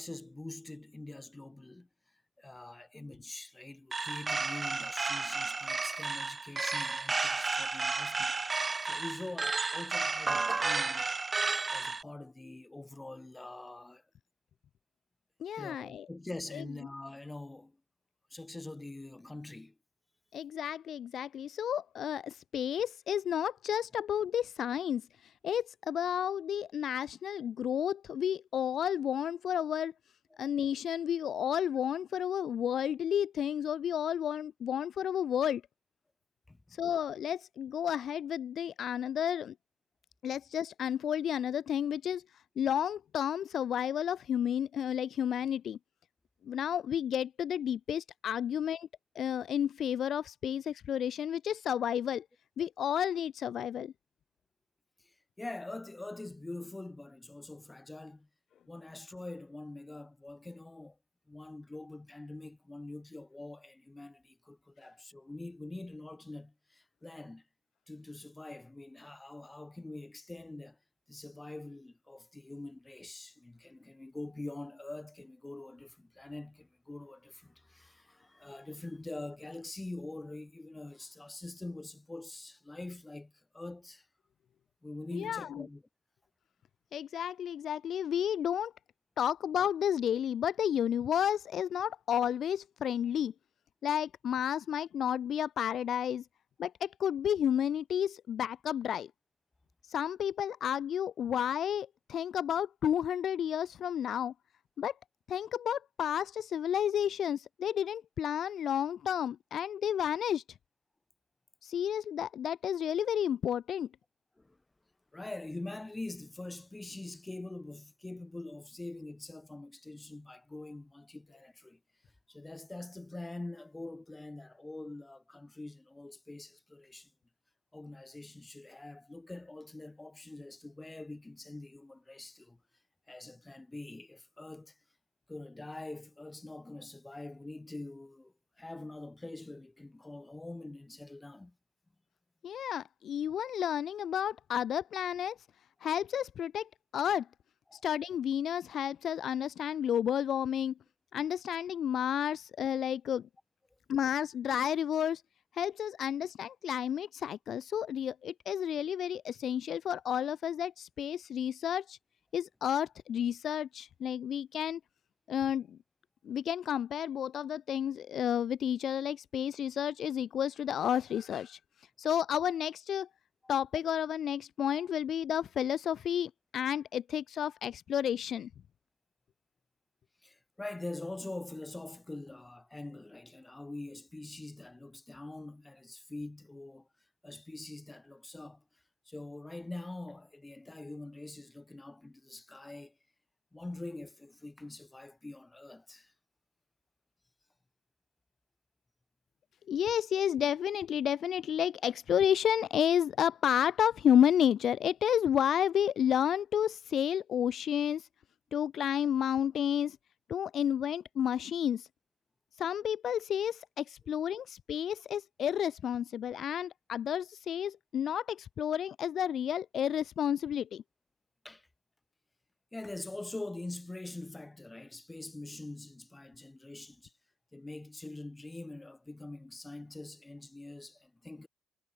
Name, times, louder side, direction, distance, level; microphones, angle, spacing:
voice 1, 0.0-1.9 2.4-11.2 11.7-14.0 15.5-17.8 18.3-19.8 36.5-36.8 55.0-58.3 58.7-61.0 61.3-67.4 67.9-70.8 71.1-84.1 84.8-85.8 114.4-114.6 115.1-121.8 122.3-127.1 127.7-132.6 133.1-134.7 135.3-141.5 147.7-147.8 173.4-173.5 180.2-186.9 187.2-188.6 189.1-193.0 193.5-196.1 221.4-221.7 222.7-227.1 227.5-231.5, left 2 dB, 15° left, 1.8 m, -44 dB
sound 1, 3.9-12.0, right 4 dB, 25° right, 0.7 m, -32 dB
voice 2, 15.4-16.1 16.5-16.6 20.3-29.9 30.4-35.6 36.8-39.5 40.2-42.2 42.6-45.8 46.4-48.9 49.2-52.2 52.6-53.9 85.1-85.6 86.9-88.7 89.2-93.3 93.8-96.2 96.6-99.1 99.9-104.3 104.8-105.0 105.3-110.4 111.6-113.9 142.4-145.4 145.8-147.3 147.7-150.7 151.1-153.3 153.9-155.2 155.5-162.0 162.3-164.8 165.3-165.8 166.2-171.6 172.0-173.1 173.5-178.5 199.7-208.1 208.5-210.0 210.3-211.9 212.6-220.8, left 9 dB, 60° left, 0.5 m, -31 dB
cardioid pair, 85°, 0 cm